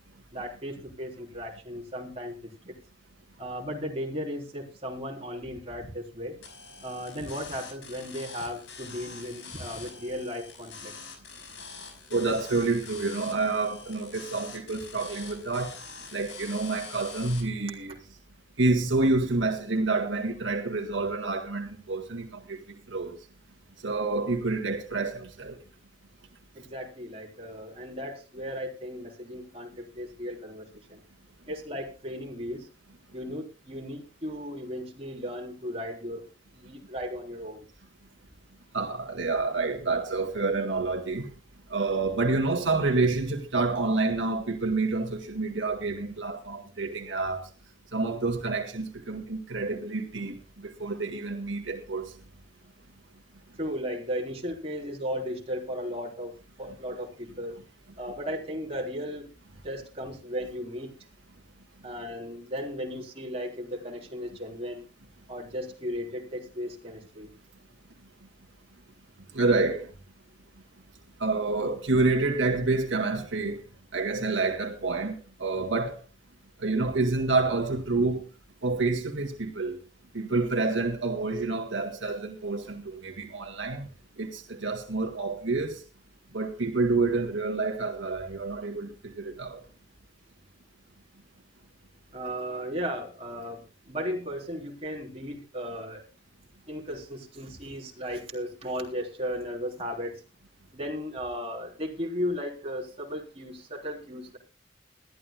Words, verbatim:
That face-to-face interaction sometimes restricts. Uh, but the danger is if someone only interacts this way, uh, then what happens when they have to deal with uh, with real life conflicts? Oh, that's really true. You know, I have noticed some people struggling with that. Like, you know, my cousin, he he's so used to messaging that when he tried to resolve an argument in person, he completely froze. So he couldn't express himself. Exactly, like, uh, and that's where I think messaging can't replace real conversation. It's like training wheels. You need you need to eventually learn to ride your ride on your own. Uh, they are right. That's a fair analogy. Uh, but you know, some relationships start online now. People meet on social media, gaming platforms, dating apps. Some of those connections become incredibly deep before they even meet in person. True, like the initial phase is all digital for a lot of for a lot of people, uh, but I think the real test comes when you meet, and then when you see like if the connection is genuine or just curated text-based chemistry. Right. Uh, curated text-based chemistry. I guess I like that point. Uh, but uh, you know, isn't that also true for face-to-face people? People present a version of themselves in person too. Maybe online, it's just more obvious, but people do it in real life as well, and you're not able to figure it out. Uh, yeah, uh, but in person you can read uh, inconsistencies like uh, small gesture, nervous habits. Then uh, they give you like uh, subtle cues, subtle cues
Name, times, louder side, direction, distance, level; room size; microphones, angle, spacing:
voice 1, 0.3-2.7 3.4-6.3 6.8-10.9 26.5-31.0 31.5-32.7 33.1-36.3 36.5-37.6 53.6-57.6 58.0-59.3 59.6-60.9 61.8-64.8 65.3-67.3 92.1-96.0 96.7-100.2 100.7-104.4, equal, 30° right, 3.6 m, -36 dB
sound 1, 6.4-17.4, left 4 dB, 70° left, 5.8 m, -45 dB
voice 2, 12.1-15.8 16.1-18.0 18.6-22.6 22.9-23.2 23.8-25.6 38.7-41.3 41.7-47.5 47.9-52.1 69.3-69.9 71.2-73.6 73.9-75.1 75.4-76.0 76.6-78.2 78.6-79.8 80.1-83.9 84.2-85.8 86.3-89.6, right 3 dB, 75° right, 1.9 m, -28 dB
21.0 x 13.5 x 2.2 m
head